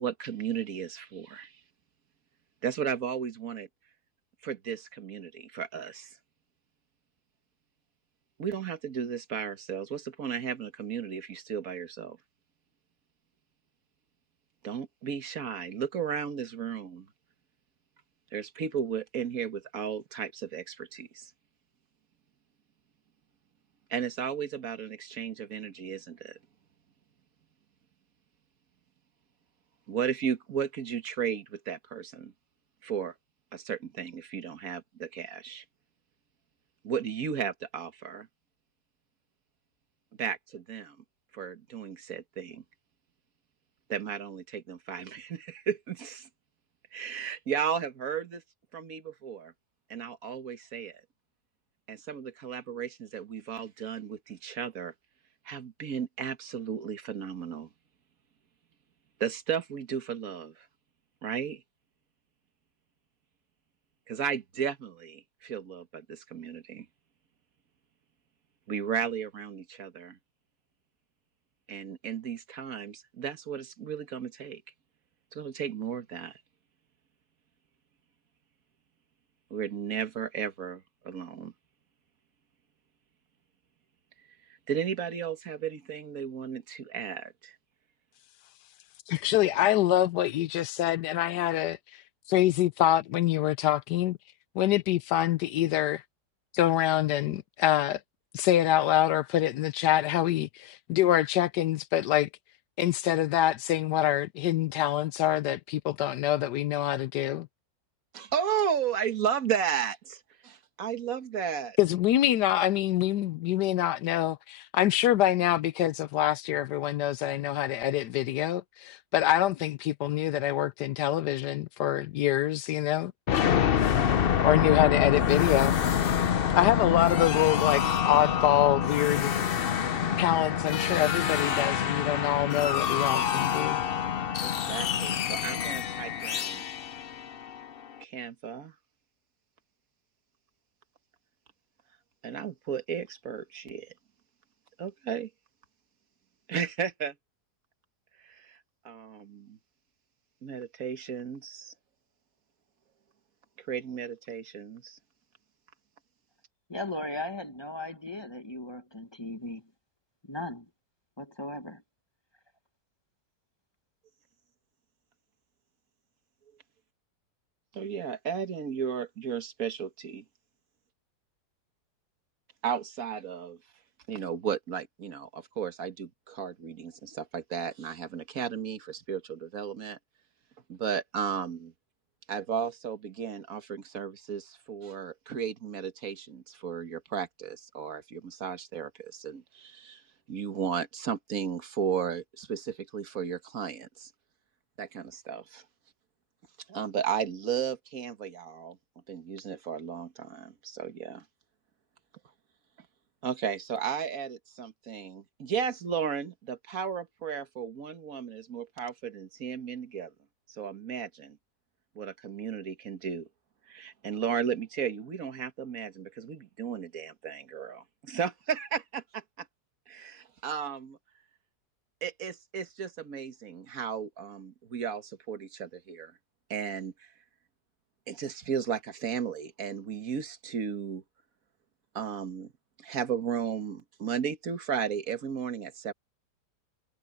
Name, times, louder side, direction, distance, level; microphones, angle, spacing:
voice 1, 0.0-1.5 2.6-3.7 4.4-6.1 8.4-12.2 14.6-17.1 18.3-21.3 23.9-26.4 29.9-32.3 32.8-33.1 33.5-35.6 36.8-38.3 40.2-41.0 41.3-42.6 43.9-46.3 46.9-48.4 48.7-49.5 49.9-51.0 51.9-54.9 55.5-57.7 59.2-60.7 61.2-61.6 64.1-66.9 68.7-70.2 71.7-74.6 75.3-76.4 79.5-81.5 84.7-87.6 108.1-111.8 134.4-136.7 138.0-138.7 142.2-143.9 144.8-145.3 146.5-147.1 148.2-148.6 148.9-149.6 150.4-151.7 153.6-155.0 167.7-170.2 172.6-173.6 174.1-180.0 180.7-181.7 182.3-190.0 190.3-194.1 194.8-195.6 196.7-198.8 199.1-201.2 203.2-210.1 210.5-211.4 212.0-213.3 213.7-219.5 219.9-221.0 222.0-226.1 226.5-227.1 228.1-231.0 231.9-232.5 232.8-235.9, right 8 dB, 50° right, 1.8 m, -34 dB
voice 2, 89.1-91.8 92.3-94.2 94.5-96.0 96.5-98.0 98.3-102.3 102.8-107.5 111.8-123.1 124.4-125.8 126.6-129.3 130.2-133.8, left 13 dB, 70° left, 1.2 m, -25 dB
sound 1, 123.3-137.9, left 8 dB, 85° left, 0.5 m, -27 dB
voice 3, 156.7-159.6 160.2-160.6 161.2-161.8, left 2 dB, 20° left, 0.9 m, -37 dB
omnidirectional pair, 1.9 m